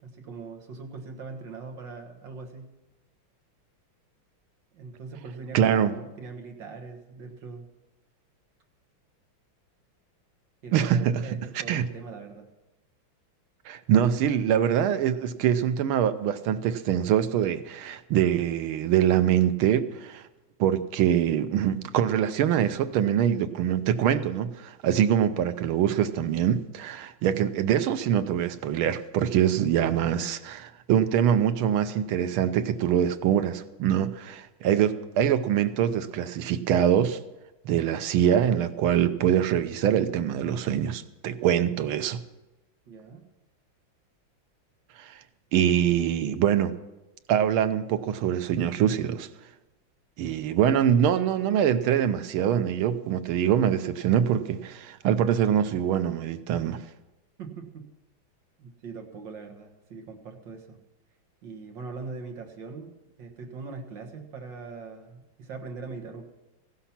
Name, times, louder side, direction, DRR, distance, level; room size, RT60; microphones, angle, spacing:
voice 1, 0.0-2.7 4.7-7.7 10.6-12.5 42.9-43.2 57.4-57.9 58.6-60.8 61.4-66.2, right 4 dB, 65° right, 4 dB, 2.1 m, -41 dB
voice 2, 5.5-5.9 10.7-11.2 11.7-11.9 13.7-20.2 20.6-37.2 37.6-42.2 45.0-45.2 45.5-46.7 47.3-49.3 50.2-56.8, right 9 dB, 90° right, 11 dB, 1.6 m, -24 dB
16.0 x 11.5 x 5.8 m, 1.0 s
omnidirectional pair, 2.2 m